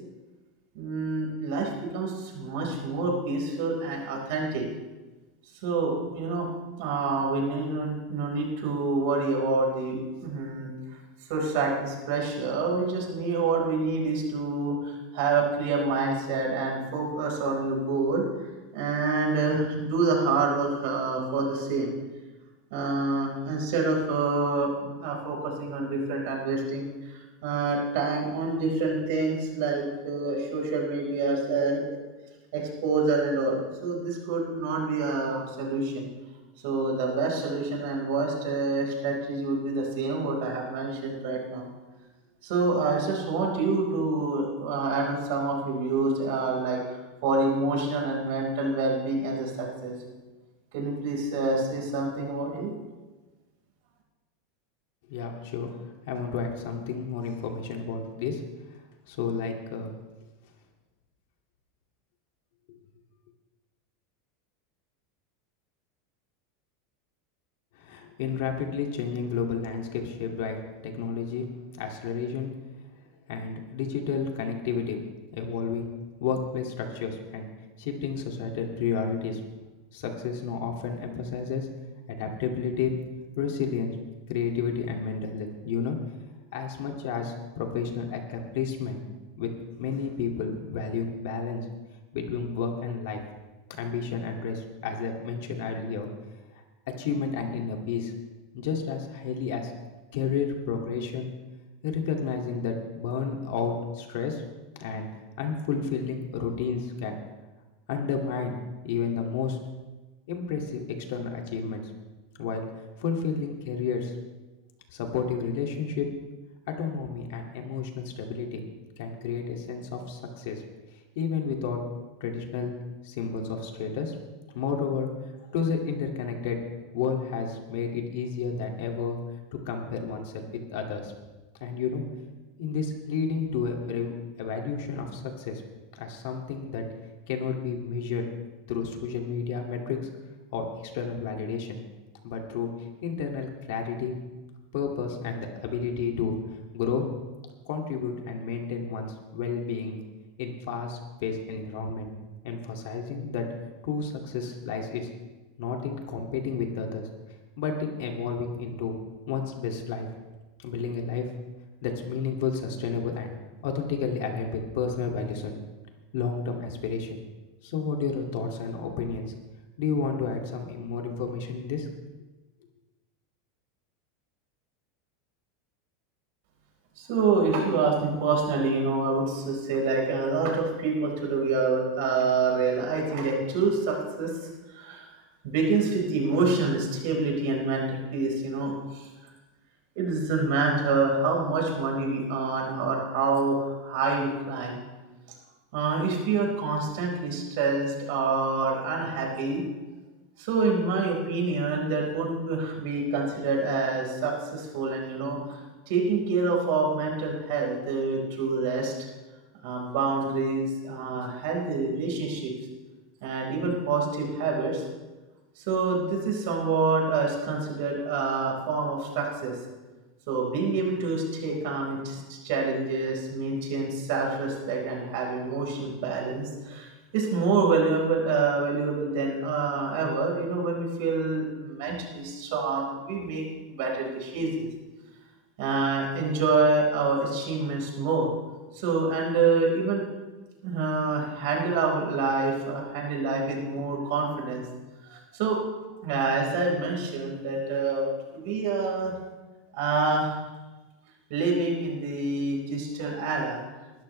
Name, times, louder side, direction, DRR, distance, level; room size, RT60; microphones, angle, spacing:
voice 1, 0.7-4.6 5.6-6.5 6.8-10.7 11.3-18.3 18.7-21.9 22.7-31.8 32.5-36.1 36.6-41.7 42.4-49.9 50.7-52.7 177.0-184.3 184.7-185.1 185.4-189.1 190.0-194.8 195.7-199.6 200.4-205.6 205.9-208.9 209.6-212.5 213.2-214.8 215.6-219.6 220.3-234.7 235.6-238.3 238.7-240.1 240.6-244.6 245.0-245.6 246.0-249.1 249.7-250.4 251.3-253.6, right 4 dB, 65° right, 0 dB, 4.6 m, -27 dB
voice 2, 55.1-55.8 56.1-58.4 58.7-58.8 59.1-59.9 62.7-62.8 67.8-70.6 70.8-71.5 71.7-72.5 73.3-75.0 75.3-75.9 76.2-77.5 77.8-79.4 79.9-81.7 82.1-82.9 83.4-84.0 84.3-86.0 86.5-89.0 89.4-89.5 89.8-91.6 92.1-93.2 93.8-96.1 96.9-98.1 98.5-99.7 100.1-101.3 101.8-104.4 104.8-105.1 105.4-107.1 107.9-108.6 108.8-109.6 110.3-110.8 111.1-111.9 112.4-112.6 113.0-114.1 114.9-116.1 116.8-118.6 119.0-120.6 121.2-121.8 122.2-122.7 123.0-124.2 124.5-125.1 125.5-126.6 126.9-129.2 129.7-131.1 131.6-132.0 132.6-135.6 136.0-136.8 137.3-138.2 138.7-140.0 140.5-141.8 142.2-142.7 143.0-144.2 144.7-146.3 146.7-147.1 147.7-150.0 150.4-152.1 152.4-153.5 153.8-155.1 155.6-157.1 157.6-158.9 159.3-160.1 160.6-161.3 161.8-163.3 163.6-165.7 166.1-167.2 167.6-169.3 169.8-171.9, left 6 dB, 70° left, 3 dB, 2.2 m, -31 dB
21.0 x 13.0 x 3.3 m, 1.2 s
supercardioid pair, 155°, 0 cm